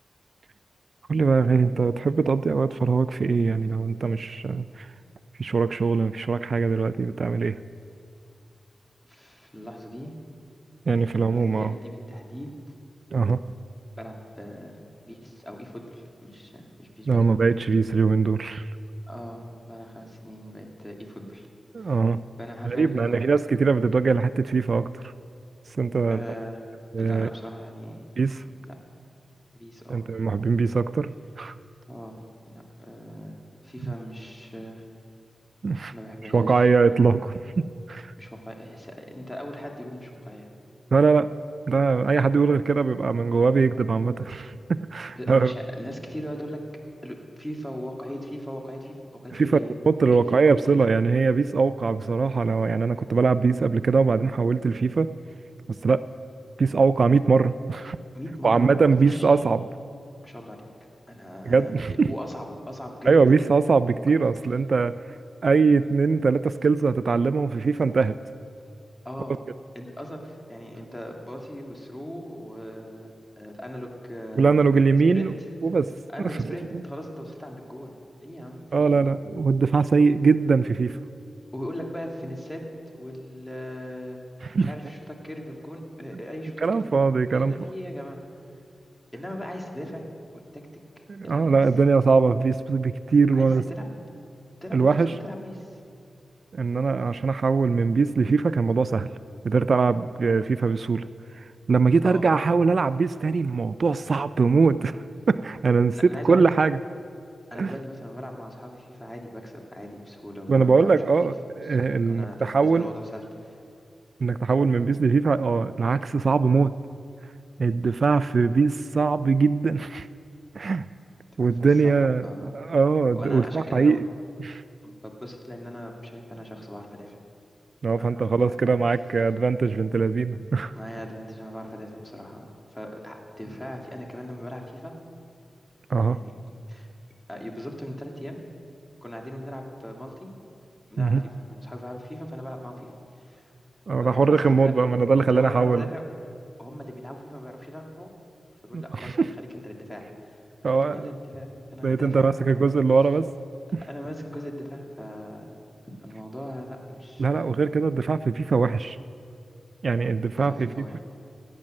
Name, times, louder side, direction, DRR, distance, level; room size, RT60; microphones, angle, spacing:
voice 1, 1.1-4.9 5.4-7.6 10.9-11.7 13.1-13.6 17.1-18.7 21.7-22.2 22.6-25.1 25.8-26.2 26.9-27.3 28.2-28.4 29.9-31.1 31.4-31.5 33.8-33.9 35.6-35.9 36.3-38.1 40.9-41.3 41.7-45.5 49.3-49.5 49.9-55.1 55.8-56.0 56.6-58.0 58.4-59.7 61.5-62.1 63.1-64.9 65.4-68.2 74.4-75.3 75.6-75.9 76.4-76.5 78.7-81.0 84.5-84.7 86.6-87.5 91.1-93.6 94.7-95.1 96.5-99.1 99.4-101.1 101.7-105.0 105.3-106.8 107.6-107.7 110.5-112.9 114.2-116.7 117.6-120.1 120.5-120.9 121.4-124.0 124.4-124.6 127.8-130.7 135.9-136.2 141.0-141.2 143.9-145.9 148.7-149.3 150.6-151.0 151.8-153.3 153.7-153.8 157.2-159.0 159.8-160.7 160.9-161.0, right 4 dB, 65° right, 14 dB, 0.3 m, -21 dB
voice 2, 9.1-10.2 10.9-12.5 14.0-17.2 19.1-21.5 21.8-22.0 22.4-23.2 26.1-26.7 27.0-28.1 29.5-30.0 31.9-32.2 32.5-33.3 33.6-34.8 35.9-36.7 38.2-40.5 45.2-46.6 47.0-49.7 50.1-50.6 58.1-59.3 60.2-60.6 61.1-61.8 62.1-63.4 64.1-64.2 69.0-69.4 69.7-73.1 73.4-74.8 75.1-75.3 76.1-77.9 78.2-79.0 81.5-82.6 83.0-84.2 84.5-86.9 87.3-88.2 89.1-90.1 90.5-90.6 91.2-91.6 93.3-93.9 94.6-95.8 102.0-102.2 105.9-106.4 107.5-111.0 112.1-113.6 121.4-121.9 122.2-122.5 123.1-124.0 124.8-127.2 128.0-128.7 130.7-134.9 136.1-136.3 136.7-136.9 137.3-138.4 139.0-140.3 140.9-142.9 143.2-143.5 144.0-144.7 145.0-146.0 146.6-148.1 148.6-150.1 150.6-152.7 153.7-155.6 155.8-157.5 160.3-161.0, equal, 15° left, 1 dB, 2.4 m, -39 dB
16.5 x 8.9 x 6.4 m, 2.4 s
cardioid pair, 50°, 0 cm